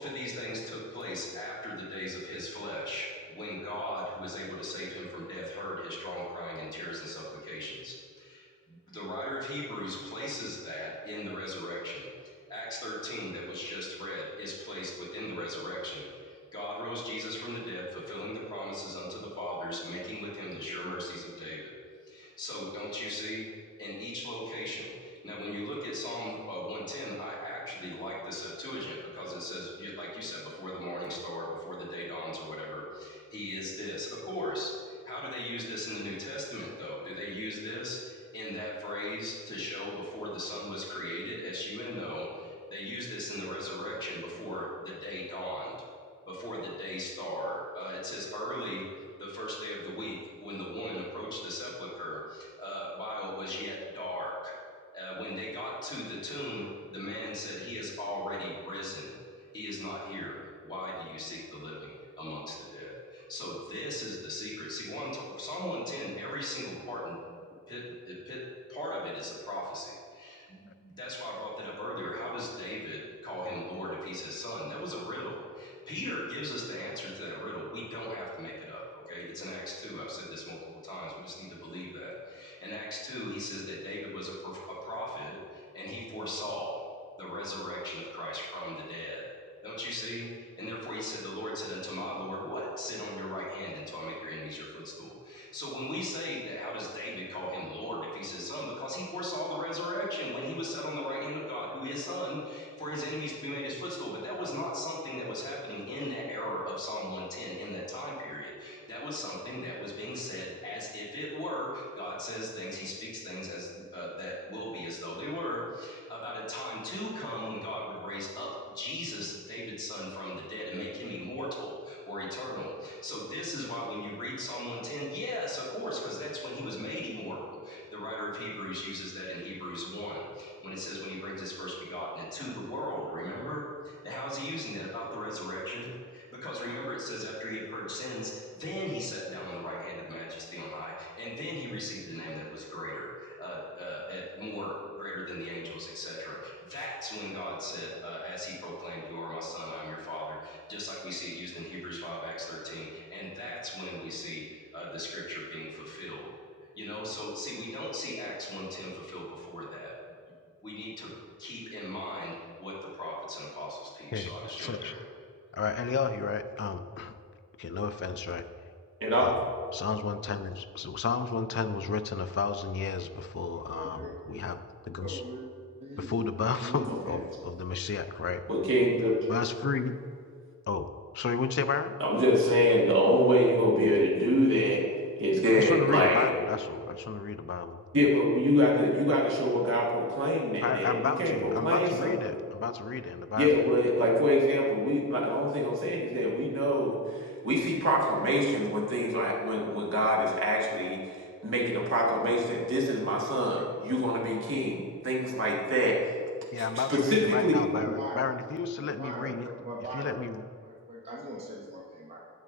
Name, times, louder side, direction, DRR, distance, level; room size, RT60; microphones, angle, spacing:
voice 1, 0.0-21.7 22.0-23.5 23.8-45.7 46.3-48.8 49.2-54.5 54.9-60.4 60.6-67.2 67.7-68.4 68.7-70.4 70.8-86.8 87.2-89.2 89.6-156.3 156.8-159.9 160.6-161.1 161.4-165.0, left 1 dB, 20° left, -6 dB, 2.0 m, -38 dB
voice 2, 164.6-164.9 165.5-167.1 167.6-168.4 169.2-174.6 174.9-175.2 176.0-178.4 179.3-179.9 180.7-180.9 181.1-181.9 185.5-187.8 190.6-193.6 206.5-209.5 209.9-210.4, left 5 dB, 55° left, 10 dB, 0.4 m, -32 dB
voice 3, 173.7-174.2 175.0-175.5 175.8-176.3 176.6-177.2 207.5-208.4 208.8-210.2 210.6-212.2, right 1 dB, 30° right, -2 dB, 0.8 m, -40 dB
voice 4, 178.5-179.2 182.0-184.8 185.2-186.3 187.9-192.1 193.4-197.2 197.4-201.0 201.4-206.0 206.6-207.6, equal, 60° right, -2 dB, 1.3 m, -26 dB
9.0 x 6.8 x 3.6 m, 2.2 s
head